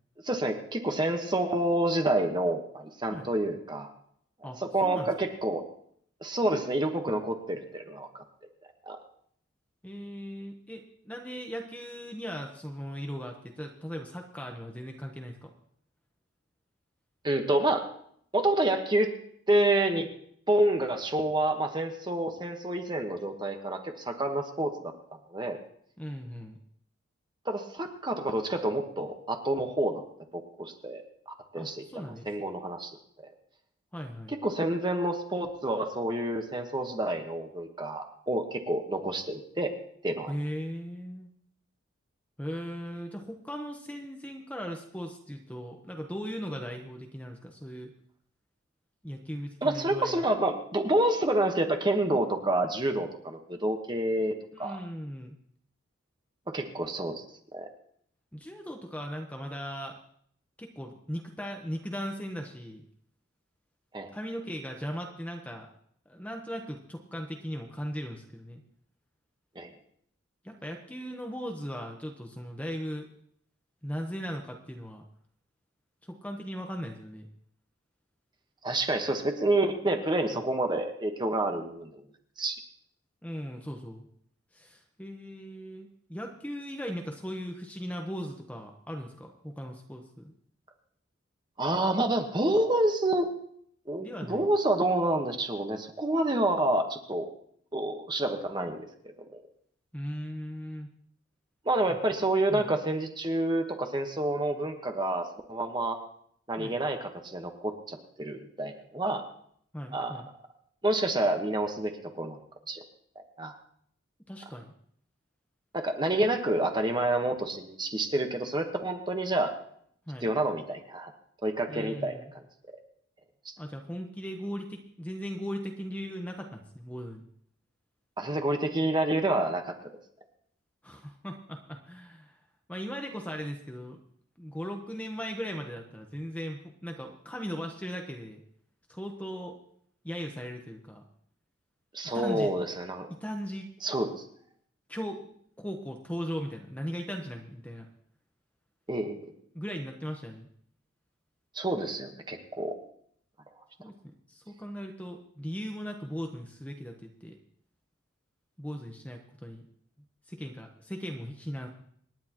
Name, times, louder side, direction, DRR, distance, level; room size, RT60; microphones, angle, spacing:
voice 1, 0.2-3.9 4.6-5.6 6.2-8.2 8.9-9.0 17.2-17.8 18.3-19.1 19.5-20.1 20.5-24.9 25.3-25.6 27.4-30.0 30.3-32.9 34.3-39.7 40.0-40.3 49.6-54.8 56.5-57.2 57.5-57.7 63.9-64.1 69.5-69.7 78.6-82.0 82.4-82.6 91.6-93.3 93.9-97.3 97.7-98.9 99.3-99.4 101.6-106.0 106.5-109.2 109.9-110.2 110.8-112.4 112.7-112.8 113.1-113.5 115.7-119.5 120.2-121.1 121.4-122.4 123.4-123.5 128.2-129.7 141.9-143.1 143.8-144.2 148.9-149.3 151.5-152.7, right 1 dB, 20° right, 5 dB, 1.3 m, -28 dB
voice 2, 4.4-5.3 9.8-15.5 26.0-26.6 31.5-32.3 33.9-34.3 40.3-41.3 42.4-47.9 49.0-50.2 54.5-55.4 58.3-60.0 60.6-62.8 64.1-65.7 66.1-68.6 70.4-73.1 73.8-75.0 76.1-77.3 80.3-80.4 83.2-84.1 84.5-90.3 94.0-94.5 99.9-100.9 101.9-102.0 102.5-102.7 106.6-106.7 109.7-110.3 114.3-114.7 120.1-120.3 121.7-122.3 123.6-127.2 130.8-132.4 132.7-134.0 134.4-138.4 138.9-139.5 140.0-141.0 142.0-142.5 143.2-143.7 144.9-145.3 145.6-147.9 149.5-150.5 153.8-153.9 154.3-157.4 158.6-159.7 160.3-161.7, equal, 5° left, 3 dB, 1.0 m, -38 dB
27.0 x 10.5 x 3.0 m, 0.65 s
head